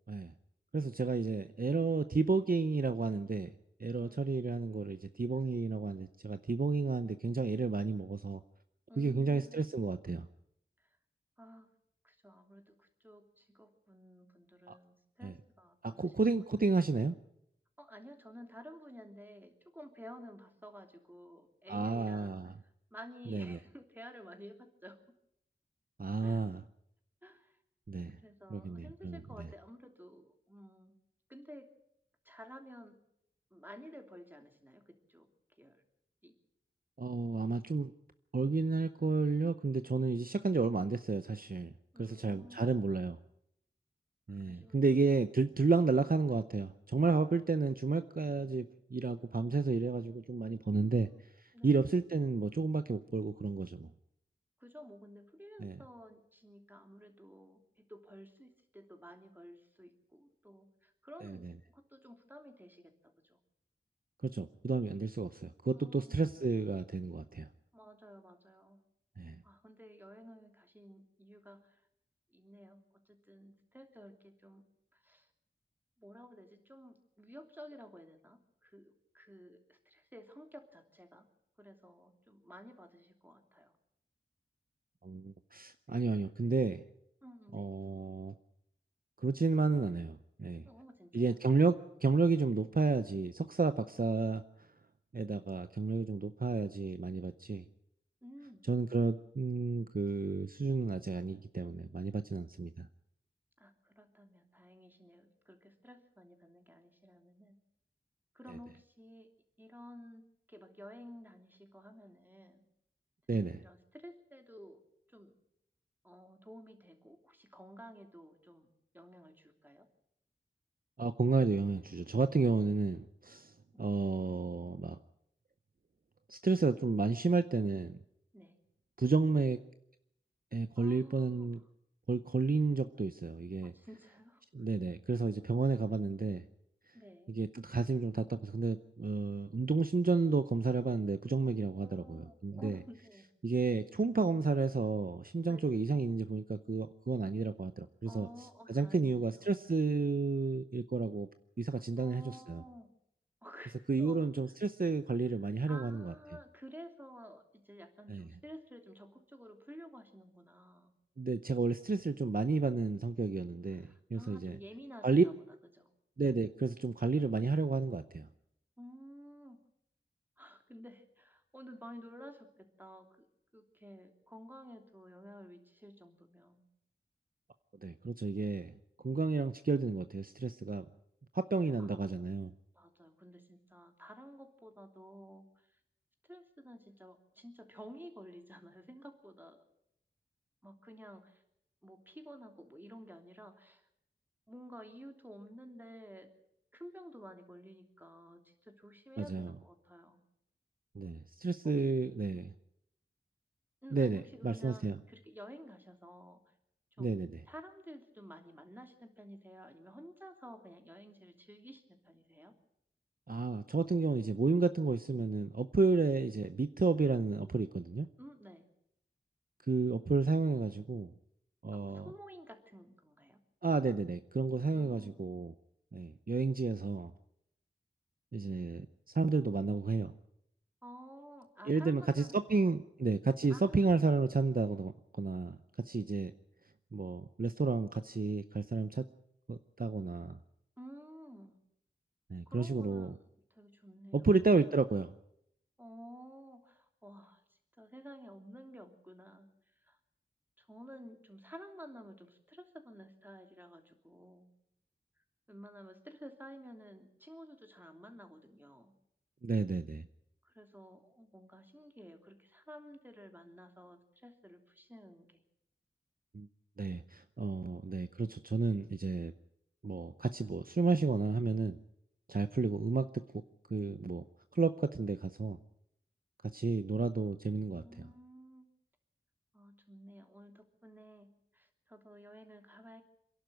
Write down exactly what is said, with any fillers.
예. 그래서 제가 이제 에러 디버깅이라고 하는데 에러 처리를 하는 거를 이제 디버깅이라고 하는데 제가 디버깅하는데 굉장히 애를 많이 먹어서 그게 굉장히 음. 스트레스인 것 같아요. 아 그죠. 아무래도 그쪽 직업군 아 분들은 예. 스트레스가 아 코 많으실 것 코딩 같아요. 코딩 하시나요? 어 아니요. 저는 다른 분야인데 쪼금 배워는 봤어 가지고 에이아이랑 아. 많이 네네. 대화를 많이 해 봤죠. 아. 네. 그래서 그러겠네요. 힘드실 그러면 것 네. 같아요. 아무래도 음 근데 잘하면 많이들 벌지 않으시나요? 그쪽 계열이? 어 아마 좀 벌긴 할걸요? 근데 저는 이제 시작한 지 얼마 안 됐어요 사실. 그래서 잘 잘은 음. 몰라요. 네. 근데 그러시군요. 이게 들 들락날락하는 것 같아요. 정말 바쁠 때는 주말까지 일하고 밤새서 일해 가지고 좀 많이 버는데 일 네. 없을 때는 뭐 쪼금밖에 못 벌고 그런 거죠 뭐. 그죠. 뭐 근데 네. 프리랜서시니까 아무래도 이 또 벌 수 있을 때 또 많이 벌 수 있고 또 그런 네네네. 것도 좀 부담이 되시겠다. 그죠? 그렇죠. 부담이 안 될 수가 없어요. 그것도 또 음. 스트레스가 되는 것 같아요. 맞아요, 맞아요. 네. 아 근데 여행을 가신 이유가 있네요. 어쨌든 스트레스가 이렇게 좀 뭐라고 해야 되지? 좀 위협적이라고 해야 되나? 그 그 스트레스의 성격 자체가. 그래서 좀 많이 받으실 것 같아요. 어 아니요, 아니요. 근데 음 네. 어 그렇지만은 않아요. 네. 어 이게 진짜요? 경력 경력이 좀 높아야지 석사 박사에다가 경력이 좀 높아야지 많이 받지 음. 저는 그런 그 수준은 아직 아니기 때문에 많이 받지는 않습니다. 아 그렇다면 다행이시네요. 그렇게 스트레스 많이 받는 게 아니시라면은. 그러면 네네. 혹시 이 이런 게 막 여행 다니시고 하면은 네네. 이런 스트레스에도 좀 어 도움이 되고 혹시 건강에도 좀 영향을 줄까요? 아 건강에도 영향을 주죠. 저 같은 경우에는 어 막 스트레스가 좀 많이 심할 때는 네. 부정맥에 걸릴 뻔한 걸 걸린 적도 있어요. 아 이게 진짜요? 네네. 그래서 이제 병원에 가 봤는데 네. 이게 또 가슴이 좀 답답해서 근데 어 운동 신전도 검사를 해 봤는데 부정맥이라고 하더라고요. 어. 어 근데 네. 이게 초음파 검사를 해서 심장 쪽에 네. 이상이 있는지 보니까 그거 그건 아니라고 하더라고요. 어. 그래서 어 가장 큰 이유가 다행이네요. 스트레스일 거라고 의사가 진단을 해 줬어요. 어. 어 그래서 그 그래서 이후로는 좀 스트레스 관리를 많이 하려고 하는 것 같아요. 아 그래서 이제 약간 좀 예. 스트레스를 좀 적극적으로 풀려고 하시는구나. 근데 제가 원래 스트레스를 좀 많이 받는 성격이었는데 그래서 아 좀 이제 예민하셨나 관리 보다. 그죠? 네네. 그래서 좀 관리를 많이 하려고 하는 것 같아요. 음. 아 근데 어 근데 많이 놀라셨겠다. 그 그렇게 건강에도 영향을 미치실 정도면. 아 네. 그렇죠. 이게 건강이랑 직결되는 것 같아요. 스트레스가 화병이 난다고 맞아요. 하잖아요. 맞아요. 근데 진짜 다른 것보다도 스트레스는 진짜 막 진짜 병이 걸리잖아요 생각보다. 막 그냥 뭐 피곤하고 뭐 이런 게 아니라 뭔가 이유도 없는데 큰 병도 많이 걸리니까 진짜 조심해야 되는 맞아요. 것 같아요. 네. 혹시 스트레스 네. 음 아니 네네. 혹시 그러면 말씀하세요. 그렇게 여행 가셔서 좀 네네네. 사람들도 좀 많이 만나시는 편이세요? 아니면 혼자서 그냥 여행지를 즐기시는 편이세요? 아 저 같은 경우는 이제 모임 같은 거 있으면은 어플에 이제 미트업이라는 어플이 있거든요. 음 네. 그 어플을 사용해 가지고 아 뭐 어 소모임 같은 건가요? 아 네네네. 그런 거 사용해 음. 가지고 예 여행지에서 이제 사람들도 만나고 해요. 어. 아 예를 들면 같이 사람들은 서핑 네 같이 서핑할 아. 사람을 찾는다거나 거나 같이 이제 뭐 레스토랑 같이 갈 사람 찾다거나 음. 네 그런 그런 식으로 거는 되게 어플이 좋네요. 따로 있더라고요. 어. 와 진짜 세상에 없는 게 없구나. 저는 좀 사람 만나면 좀 스트레스 받는 스타일이라 가지고 웬만하면 스트레스 쌓이면은 친구들도 잘 안 만나거든요. 네네네. 그래서 어 뭔가 신기해요. 그렇게 사람들을 만나서 스트레스를 푸시는 게. 음 네. 어 네 그렇죠. 저는 이제 뭐 같이 뭐 술 마시거나 하면은 잘 풀리고 음악 듣고 그 뭐 클럽 같은 데 가서 같이 놀아도 재밌는 것 같아요. 음. 아 좋네요. 오늘 덕분에 저도 여행을 가 봐야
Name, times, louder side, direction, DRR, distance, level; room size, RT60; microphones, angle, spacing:
voice 1, 0.7-3.5 3.8-8.4 9.0-10.3 14.7-14.8 15.2-15.3 15.8-17.1 21.7-22.5 23.3-23.6 26.0-26.6 27.9-28.2 28.5-29.5 37.0-37.9 38.3-41.7 42.0-43.2 44.3-51.1 51.6-53.9 55.6-55.8 61.2-61.5 64.2-67.5 69.2-69.4 85.0-86.8 87.5-88.3 89.2-90.7 91.1-94.4 95.1-97.7 98.7-102.9 113.3-113.6 121.0-125.0 126.3-128.0 129.0-129.6 130.5-131.6 132.1-133.7 134.5-136.4 137.3-142.8 143.4-148.3 148.7-151.3 151.6-152.6 153.9-156.1 158.1-158.2 161.2-164.6 165.0-165.2 166.2-168.3 177.8-178.7 179.0-180.9 181.3-182.5 199.2-199.5 200.9-202.5 203.9-205.0 207.0-207.4 213.3-218.1 219.7-221.1 221.6-222.1 223.6-225.5 225.9-227.1 228.3-228.9 229.1-230.1 231.7-236.3 236.9-239.0 239.5-240.4 242.3-243.1 244.1-245.1 259.4-260.0 266.3-266.5 266.8-269.3 269.8-271.8 272.3-273.1 273.7-274.2 274.5-275.6 276.5-277.8, right 4 dB, 50° right, 11 dB, 0.7 m, -32 dB
voice 2, 3.9-4.5 8.9-9.7 10.8-10.9 11.4-11.7 12.0-16.1 17.8-22.4 22.9-25.0 26.2-26.4 27.2-27.6 28.1-31.0 31.3-31.7 32.2-33.0 33.5-35.3 35.6-35.8 36.2-36.4 41.9-42.7 44.3-45.0 50.7-51.2 51.5-52.0 54.6-63.4 65.7-66.4 67.7-68.8 69.4-71.8 72.3-74.7 74.9-75.3 76.0-81.3 81.6-83.7 87.2-87.7 90.6-91.4 98.2-98.7 103.6-107.6 108.3-109.3 109.6-112.6 113.6-114.8 115.1-115.4 116.0-118.7 118.9-119.9 128.3-128.6 130.8-131.5 133.6-134.4 136.9-137.4 141.7-143.3 145.5-145.8 148.0-149.5 151.7-152.9 153.4-154.3 155.4-160.9 163.7-165.3 165.7-165.9 168.8-169.6 170.4-173.3 173.5-176.7 181.8-181.9 182.7-185.8 186.2-189.6 190.6-191.4 191.8-193.9 194.5-196.3 196.7-200.2 201.6-201.8 202.3-202.5 203.8-206.5 207.0-207.2 207.5-212.5 218.2-218.7 221.7-223.4 224.7-225.2 230.8-232.8 233.5-234.0 240.8-241.6 242.5-243.2 243.5-244.3 245.8-250.0 250.6-254.6 255.5-258.9 260.4-265.4 277.8-278.7 279.5-283.0, equal, 10° right, 5 dB, 3.0 m, -53 dB
26.5 x 11.5 x 9.2 m, 0.76 s
wide cardioid pair, 50°, 19 cm